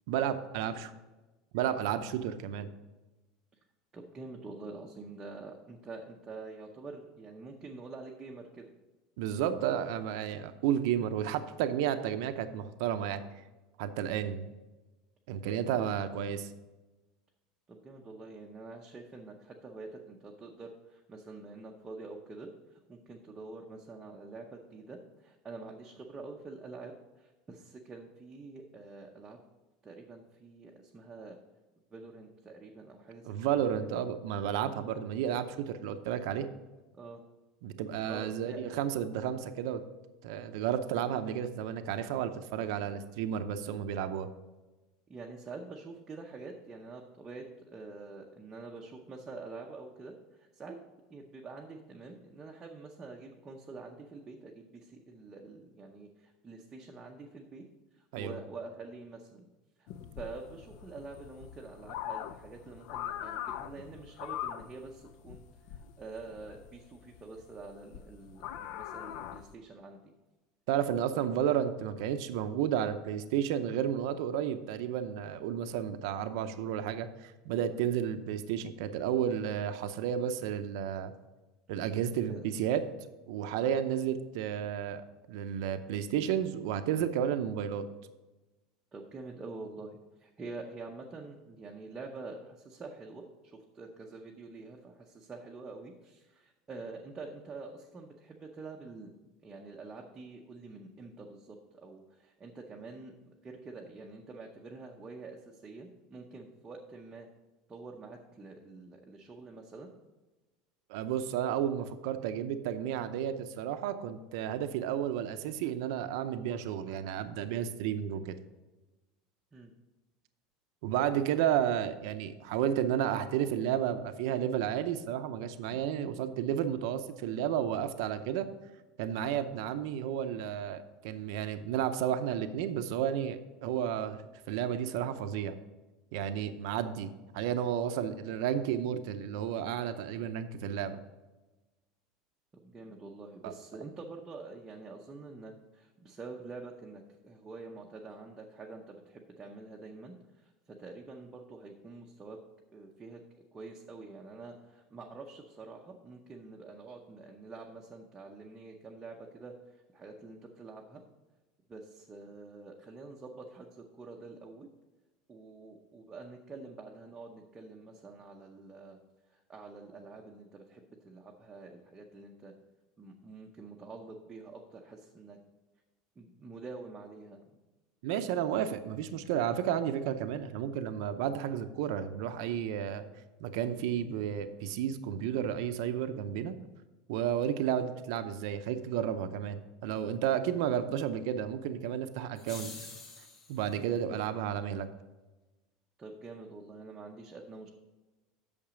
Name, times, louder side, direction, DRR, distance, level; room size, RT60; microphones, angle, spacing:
voice 1, 0.1-0.9 1.5-2.7 9.2-13.2 13.8-14.5 15.3-16.5 33.3-36.5 37.6-39.8 40.2-44.3 58.1-58.3 70.7-81.1 81.7-82.8 83.3-85.0 85.3-87.8 110.9-118.4 120.8-128.5 129.0-135.5 136.1-141.0 143.4-143.5 178.0-183.0 183.4-186.5 187.1-192.7 193.5-194.9, right 9 dB, 65° right, 10 dB, 0.6 m, -32 dB
voice 2, 3.9-8.7 17.7-29.4 29.8-31.4 31.9-33.3 33.6-34.0 36.9-37.3 38.0-38.8 45.1-50.8 51.1-57.6 57.9-59.5 59.8-59.9 60.2-65.4 65.7-70.1 82.2-82.5 88.9-107.3 107.7-109.9 119.5-119.7 142.5-152.4 152.7-153.2 153.5-161.0 161.7-164.7 165.3-169.0 169.3-172.5 173.0-175.4 176.2-177.4 196.0-197.7, right 3 dB, 15° right, 0 dB, 0.6 m, -47 dB
sound 1, 59.9-69.5, left 11 dB, 50° left, 0.5 m, -42 dB
sound 2, 192.3-193.7, left 3 dB, 20° left, 1.8 m, -46 dB
8.7 x 6.6 x 5.0 m, 1.1 s
cardioid pair, 180°, 2 cm